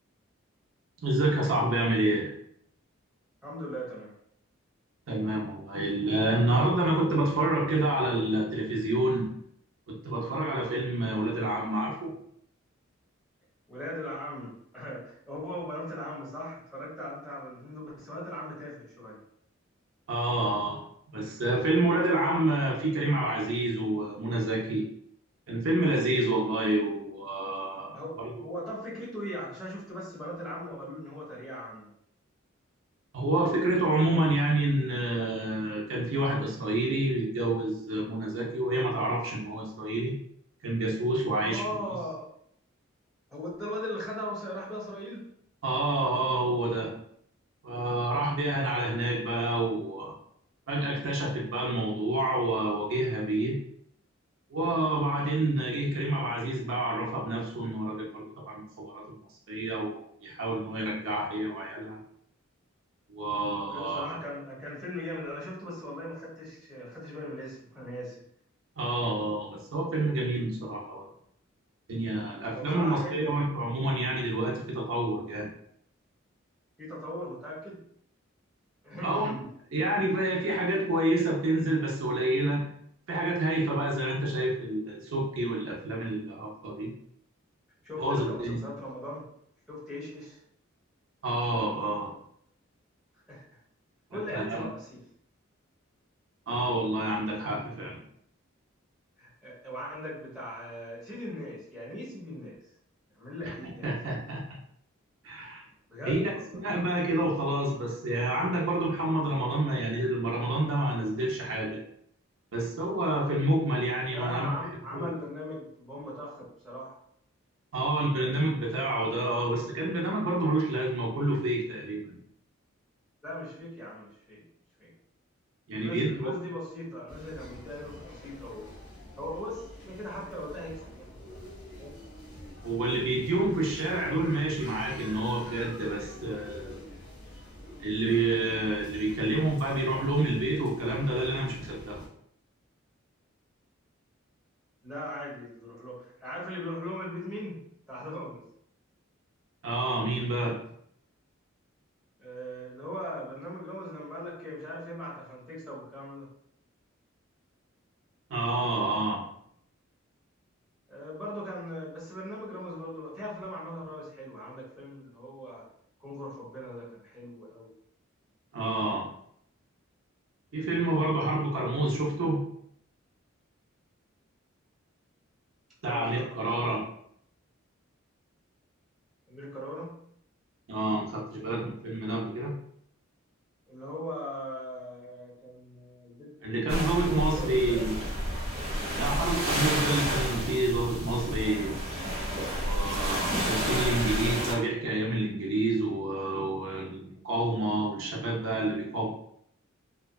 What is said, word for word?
ازيك يا صاحبي عامل ايه؟ الحمد لله تمام. تمام والله ال- النهارده انا كنت بتفرج كده على التلفزيون. كنت بتفرج على فيلم ولاد العم، عارفه؟ ولاد العم هو وبنات العم، صح؟ اتفرجت على بتاع الاثنين دول، بس ولاد العم تافه شويه. اه بس فيلم ولاد العم فيه كريم عبد العزيز ومنى زكي. كان فيلم لذيذ والله هو وبرضه. هو طب فكرته ايه؟ عشان شفت بس بنات العم وقالوا لي ان هو تريقه عنه. هو فكرته عموما يعني ان آه، كان في واحد اسرائيلي بيتجوز منى زكي وهي ما تعرفش ان هو اسرائيلي. كان جاسوس وعايش في مصر. اه، هو ده الواد اللي خدها وس- راح بيها اسرائيل. اه اه هو ده. فراح بيها هنا على هناك بقى، وفجأة اكتشفت بقى الموضوع وواجهها بيه. وبعدين جه كريم عبد العزيز بقى عرفها بنفسه انه راجل برضه تبع المخابرات المصرية، وبيحاول ان هو يرجعها هي وعيالها. لا و بصراحه كان كان فيلم جامد، انا شفته بس والله ما خدتش ما خدتش بالي من الاسم انا اسف. اه بس هو فيلم جميل بصراحة. الدنيا هو الافلام بصراحه المصرية حلو. برضه عموما يعني دلوقتي في تطور جامد. في تطور متاكد. اه يعني في في حاجات كويسة بتنزل بس قليلة. في حاجات هايفة بقى زي ما انت شايف السبكي والافلام الهابطة دي. شفت بوظ انت الدنيا. مسلسلات رمضان؟ شفت ايش ايش؟ اه اه كل عيلتي كانت- رقصي. اه والله عندك حق فعلا. وعندك بتاع آه، سيد الناس، يعني ايه سيد الناس؟ يعمل لك ايه يعني سيد الناس؟ هي بجد والله. اسماء بقى كده وخلاص، بس يعني عندك برضو محمد رمضان، ما يعني رمضان ده ما نزلش حاجة. بس هو في المجمل يعني لا ما انا ما عم عمل بحبوش. برنامج بوم طخ بصراحة. اه البرنامج بتاعه ده اه بس كان برنامج برضو ملوش لازمة وكله فيك تقريبا. لا مش فيك يا عم، مش فيك مش فيك. يعني الناس بيدي. الناس دي بسيطة، الناس اللي كان بيديها ناس بسيطة و... هو بص كده كده حتى لو ده هيكسب برضه. فاهم؟ هو اللي بيديهم في الشارع دول ماشي معاك ان هو بجد، بس آه، اللي بي... اللي بيكلمهم بقى بيروح لهم البيت والكلام ده ده اللي انا مش مصدقه. لا عادي اللي بيروح له، عارف اللي بيروح لهم البيت مين؟ تعال رامز. اه مين بقى؟ آه، اللي هو برنامج رامز لما قال لك مش عارف ابعت عشان تكسب والكلام ده. اه اه آه، برضو كان، بس برنامج رامز برضو في افلام عملها رامز حلوه، عندك فيلم اللي هو كونغر حبنا ده كان حلو قوي. اه في فيلم برضه حرب كرموز شفته؟ بتاع لا أمير لا ما شفتوش. كرارة. امير كرارة. اه ما خدتش بالك من الفيلم ده قبل كده؟ اللي هو كان البت اللي كان اللي ضابط مصري. لا حرب كرموز ده اللي كان فيه ضابط مصري. وكان فيه الإنجليز بقى بيحكي أيام الإنجليز و- والمقاومة والشباب بقى اللي بيقاوموا.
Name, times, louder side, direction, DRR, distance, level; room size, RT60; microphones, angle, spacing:
voice 1, 1.0-2.3 5.1-9.3 9.9-12.2 20.1-20.8 21.1-24.9 25.5-28.3 33.1-40.1 40.6-41.6 41.9-42.0 45.6-47.0 47.6-50.1 50.7-53.6 54.5-59.2 59.5-62.0 63.1-64.1 68.8-71.1 71.9-75.5 79.0-79.3 79.7-82.7 83.1-86.9 88.0-88.7 91.2-92.1 94.1-94.6 96.5-98.0 103.4-103.5 103.8-104.6 105.2-105.6 106.0-111.8 112.5-114.6 114.9-115.1 117.7-122.2 125.7-126.4 132.6-136.8 137.8-142.1 149.6-150.6 158.3-159.3 168.5-169.1 170.5-172.5 175.8-176.8 180.7-182.6 186.4-188.0 189.0-191.8 192.6-199.1, right 1 dB, 75° right, -2 dB, 0.6 m, -28 dB
voice 2, 3.4-4.1 13.7-19.2 26.1-26.3 27.9-31.9 41.3-42.3 43.3-45.3 48.2-48.6 63.7-68.2 72.5-73.5 76.8-77.8 78.8-79.4 87.8-89.2 89.7-90.4 93.3-93.4 94.1-95.0 99.2-102.5 103.1-104.2 105.9-106.6 114.1-117.0 123.2-124.4 124.8-124.9 125.7-128.7 129.2-131.4 131.8-131.9 144.8-147.6 147.9-148.4 152.2-156.3 160.9-165.7 166.0-167.7 175.8-176.6 179.3-180.0 183.7-186.6 186.9-187.9, equal, ahead, -9 dB, 1.3 m, -39 dB
sound 1, 127.1-142.1, left 1 dB, 65° left, 0.8 m, -47 dB
sound 2, 186.7-194.5, equal, 30° right, 0.8 m, -30 dB
2.6 x 2.3 x 2.3 m, 0.68 s
head